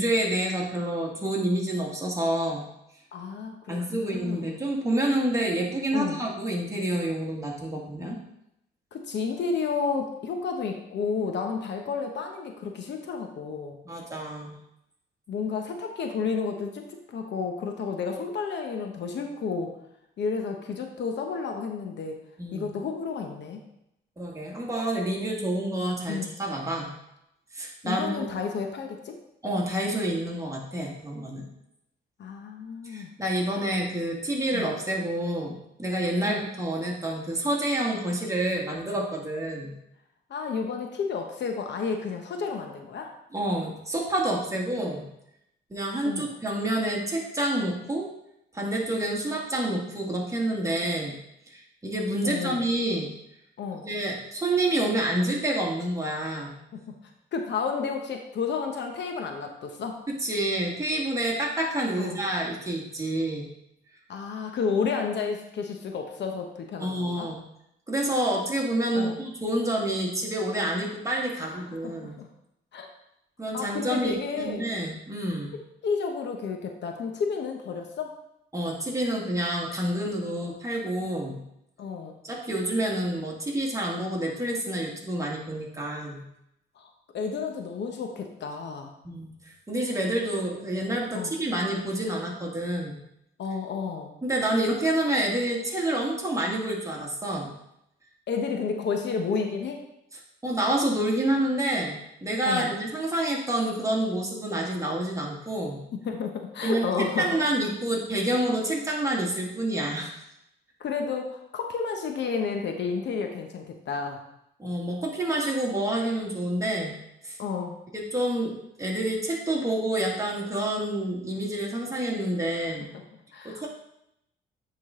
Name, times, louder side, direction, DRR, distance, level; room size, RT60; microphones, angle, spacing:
voice 1, 0.0-2.7 3.7-8.2 13.9-14.6 22.4-22.8 24.2-26.9 27.5-28.3 29.4-31.5 32.9-39.7 43.3-45.1 45.7-48.1 48.5-51.2 51.5-53.1 53.8-56.5 60.2-63.5 66.8-67.4 67.9-72.2 73.4-75.5 78.5-81.4 82.2-86.3 89.0-89.3 89.7-93.0 94.2-97.5 100.4-105.8 106.6-106.9 107.2-110.2 114.6-117.0 117.2-117.4 117.9-118.5 118.8-122.9 123.4-123.7, right 1 dB, 15° right, -2 dB, 2.0 m, -28 dB
voice 2, 3.1-4.6 5.9-6.2 8.9-13.8 15.3-16.8 17.1-19.7 20.2-22.2 22.5-23.6 26.1-26.4 27.8-29.1 32.2-33.1 34.5-34.7 36.2-36.5 40.3-43.1 46.0-46.3 52.2-52.7 53.6-53.9 56.7-57.0 57.3-60.0 62.0-62.2 64.1-67.3 68.9-69.2 71.4-72.3 72.7-72.9 73.5-74.7 75.5-78.2 80.3-80.4 81.8-82.2 86.8-88.9 91.1-91.3 93.4-94.1 98.3-99.8 102.4-102.8 106.0-107.3 110.8-114.2 117.4-117.8 122.6-123.7, left 5 dB, 60° left, 3 dB, 1.0 m, -31 dB
9.3 x 3.9 x 3.7 m, 0.80 s
cardioid pair, 90°, 20 cm